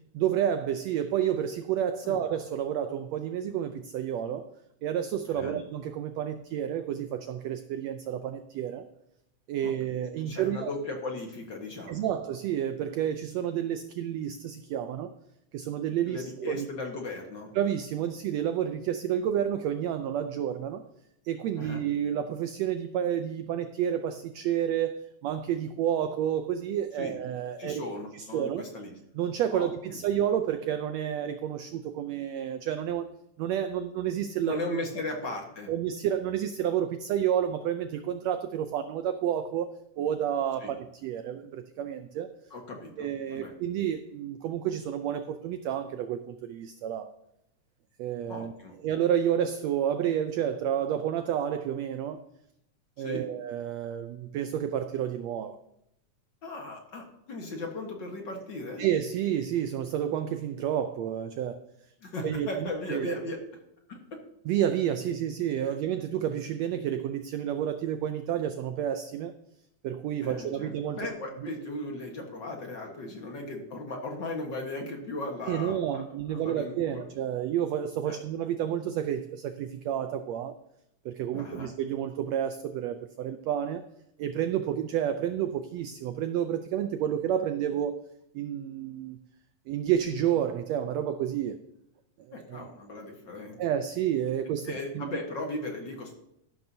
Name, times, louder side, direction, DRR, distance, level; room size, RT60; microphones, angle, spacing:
voice 1, 0.1-4.5 4.8-8.8 9.5-10.7 11.9-15.1 15.5-16.7 17.5-20.8 21.2-27.8 28.3-28.6 29.1-33.1 33.4-34.6 35.7-42.3 43.0-47.1 48.0-48.5 48.8-52.2 53.0-55.6 58.8-61.6 62.2-63.1 64.5-69.3 69.8-71.0 75.5-80.6 81.0-83.8 84.2-88.0 88.3-89.2 89.7-91.6 92.3-92.7 93.6-95.1, right 10 dB, 80° right, 9 dB, 1.5 m, -30 dB
voice 2, 5.3-5.6 9.6-12.0 16.1-17.5 21.5-21.8 27.0-27.2 27.6-28.9 29.5-30.0 34.4-35.7 40.6-40.7 42.5-43.5 48.3-48.8 53.0-53.3 56.4-58.9 62.0-63.4 63.9-64.2 70.2-76.0 76.3-77.0 78.0-78.2 81.3-81.7 92.3-93.6 94.6-96.1, left 2 dB, 50° left, 2 dB, 1.5 m, -37 dB
13.5 x 11.5 x 2.7 m, 0.79 s
omnidirectional pair, 3.6 m